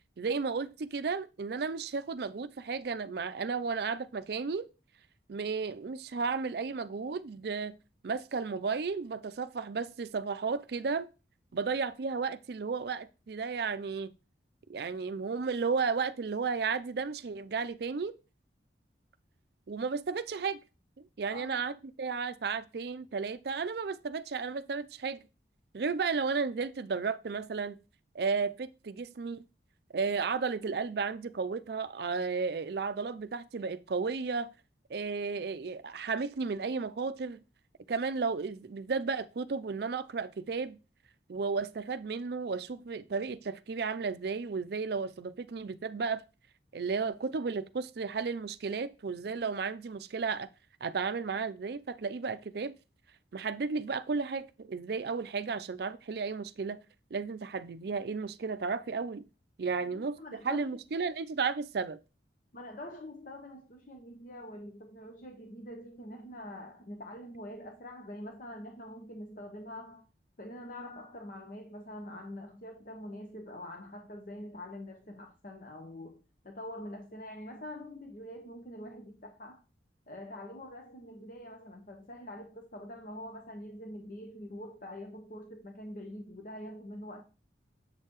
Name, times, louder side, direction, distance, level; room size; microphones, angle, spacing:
voice 1, 0.2-4.7 5.3-7.8 8.0-11.1 11.5-14.1 14.7-18.1 19.7-20.6 21.0-21.7 22.0-25.2 25.7-27.8 28.1-29.4 29.9-34.5 34.9-37.4 37.9-40.8 41.3-46.2 46.7-50.5 50.8-52.7 53.3-56.8 57.1-59.2 59.6-62.0, right 5 dB, 60° right, 0.4 m, -33 dB
voice 2, 21.3-21.6 59.8-60.8 62.5-70.0 70.4-79.6 80.1-87.2, left 1 dB, 45° left, 0.8 m, -45 dB
7.5 x 6.6 x 3.0 m
head